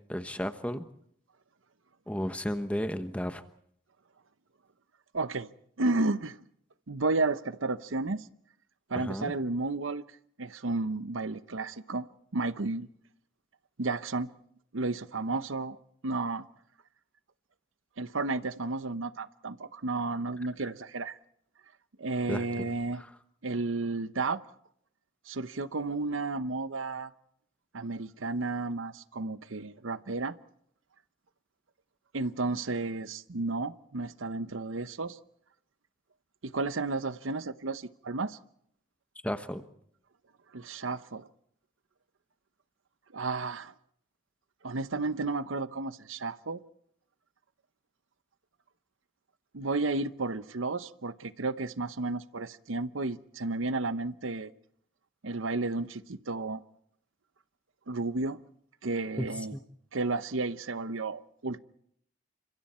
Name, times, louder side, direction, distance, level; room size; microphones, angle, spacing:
voice 1, 0.1-0.8 2.1-3.4 8.9-9.3 22.3-22.7 23.0-23.1 39.2-39.6 59.2-59.3 59.5-59.6, equal, 5° left, 1.1 m, -33 dB
voice 2, 5.1-5.5 5.8-6.4 6.9-8.3 8.9-10.0 10.4-12.1 12.3-12.9 13.8-14.3 14.7-15.8 16.0-16.4 18.0-21.2 22.0-23.0 23.4-24.4 25.3-27.1 27.7-30.4 32.1-35.2 36.4-38.4 40.5-41.3 43.1-43.7 44.6-46.6 49.5-54.5 55.2-56.6 57.9-58.4 58.8-59.6 59.9-61.6, right 3 dB, 90° right, 0.9 m, -32 dB
30.0 x 26.0 x 4.4 m
head